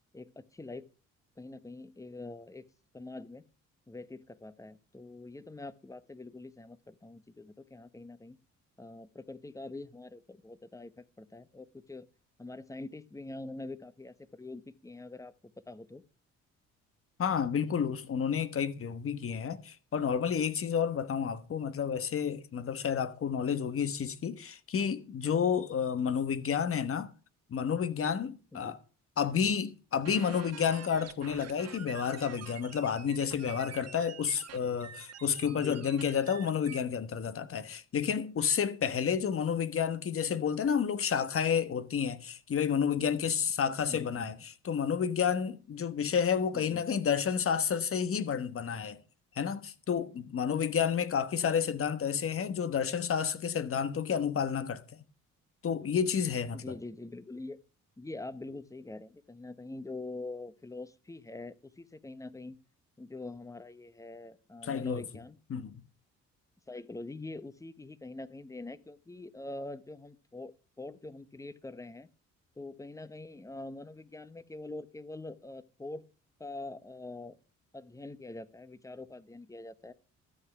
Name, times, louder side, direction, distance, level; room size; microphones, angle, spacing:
voice 1, 0.1-0.8 1.4-2.6 2.9-3.4 3.9-8.4 8.8-12.1 12.4-16.0 28.5-28.8 35.5-35.8 43.9-44.4 46.5-46.8 56.5-57.6 58.0-62.6 63.0-65.4 66.7-72.1 72.6-76.0 76.4-77.4 77.7-79.9, left 2 dB, 10° left, 0.9 m, -44 dB
voice 2, 17.2-27.1 27.5-28.8 29.2-49.0 49.4-54.8 55.6-56.7 64.6-65.0 65.5-65.8, left 7 dB, 45° left, 1.2 m, -30 dB
sound 1, 30.0-36.8, right 9 dB, 55° right, 1.4 m, -48 dB
13.5 x 8.1 x 6.0 m
cardioid pair, 90°, 30 cm